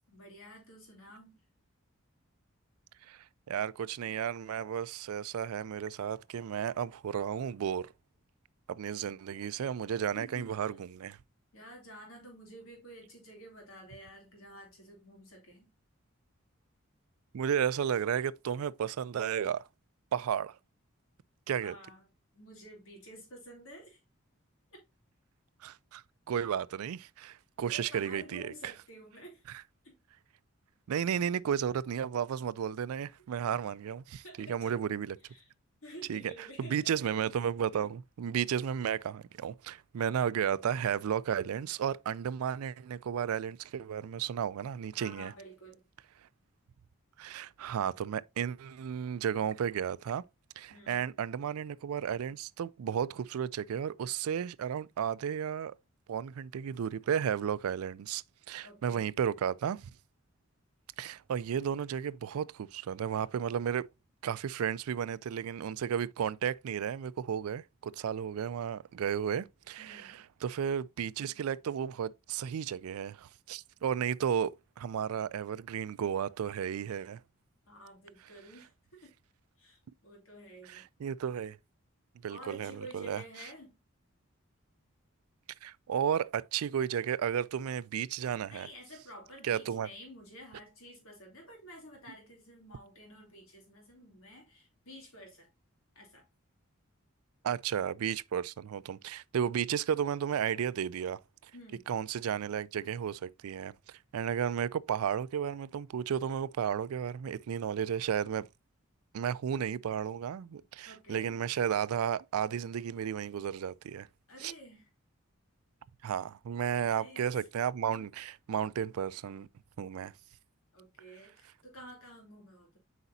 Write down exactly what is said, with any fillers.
बढ़िया। तू सुना। यार कुछ नहीं यार, मैं बस ऐसा है मेरे साथ कि मैं अब हो रहा हूँ बोर अपनी जिंदगी से, और मुझे जाना है कहीं बाहर घूमने। यार जाना तो मुझे भी, कोई अच्छी जगह बता दे यार जहाँ अच्छे से घूम सके। मुझे ऐसा लग रहा है कि तुम्हें पसंद आएगा पहाड़। क्या कहती? हाँ, मुझे बीचेस पसंद है। कोई बात नहीं, मतलब कोशिश करी गई बाहर थी घूम एक। सकती हूँ मैं। नहीं नहीं नहीं नहीं, कोई जरूरत नहीं है, अब वापस मत बोल देना, ये मैं हार मान गया हूँ। ठीक है, मुझे बुरी भी लग चुकी। ठीक है। ठीक तो है। बीचेस में मैं तुम्हें बताऊं, बीचेस में मैं कहाँ गया हूँ। मैं ना गया था हैवलॉक आइलैंड्स और अंडमान एंड निकोबार आइलैंड्स के बारे में सुना होगा ना, नीचे हाँ ही हाँ, है। बिल्कुल। हाँ, तो मैं इन जगहों पे गया था। हम्म। And Andaman and Nicobar islands तो बहुत खूबसूरत जगह है, और उससे अराउंड आधे या पौन घंटे की दूरी पे हैवलॉक आइलैंड्स। मैं ओके। वहीं पे रुका था। और ये दोनों जगह बहुत खूबसूरत है, वहाँ पे मतलब मेरे काफ़ी फ्रेंड्स भी बने थे, लेकिन उनसे कभी कांटेक्ट नहीं रहा है मेरे को, हो गए कुछ साल हो गए वहाँ गए हुए। हम्म। तो फिर बीचेस के लायक तो वो बहुत सही जगह है। और नहीं तो हमारा एवरग्रीन गोवा तो है ही है। हाँ बिल्कुल। वो तो है ही। ये तो है। और बिल्कुल है, अच्छी कोई बिल्कुल है। जगह है? और अच्छी कोई जगह अगर तुम्हें बीच जाना है? नहीं, ऐसे प्रॉपर क्या बीच तुम्हें? नहीं, मुझे हर चीज पसंद है, बट मैं ऐसे बता रही थी सिर्फ माउंटेन और बीचेस में से मैं बीच पर्सन ऐसा। अच्छा, बीच पर्सन हो तुम। देखो, बीचेस का तो मैं तुम्हें आइडिया दे दिया कि हम्म। कौन से जाने लायक जगह हो सकती है। एंड अगर मेरे को पहाड़ों के बारे में तुम पूछो, तो मेरे को पहाड़ों के बारे में इतनी नॉलेज है, शायद मैं मैं हूँ नहीं पहाड़ों का। ओके। लेकिन मैं शायद आधा आधी जिंदगी मेरी वहीं गुजर जाती है। अरे। हाँ, मैं, आप कह नाइस। सकते हैं आप माउंट माउंटेन पर्सन हूँ मैं। ओके। तो कहाँ कहाँ घूमे हो तुम?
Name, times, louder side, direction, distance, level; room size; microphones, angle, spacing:
voice 1, 0.1-1.4 8.9-9.1 10.1-10.5 11.5-15.7 21.6-22.1 22.3-24.0 27.7-29.5 29.8-29.9 34.2-34.8 35.2-35.5 35.8-36.9 45.0-45.8 50.7-51.0 58.6-59.2 69.8-70.2 76.9-77.0 77.7-79.1 79.6-80.8 82.3-83.8 88.5-95.5 95.9-96.3 101.5-101.9 110.8-111.4 114.3-114.9 116.7-117.3 120.7-122.8, equal, 80° left, 2.8 m, -51 dB
voice 2, 3.1-7.9 8.7-11.2 17.3-19.7 20.1-20.6 21.5-21.8 25.6-28.7 30.9-35.2 36.1-36.3 36.6-45.3 47.2-50.2 50.6-55.7 56.1-59.9 61.0-63.9 64.2-77.2 80.7-81.6 82.2-83.2 85.6-88.7 89.4-89.9 97.4-101.2 101.9-103.7 104.1-108.5 109.1-114.1 114.4-114.5 116.0-119.5 119.8-120.1, right 8 dB, 90° right, 0.4 m, -33 dB
8.1 x 5.0 x 2.7 m
head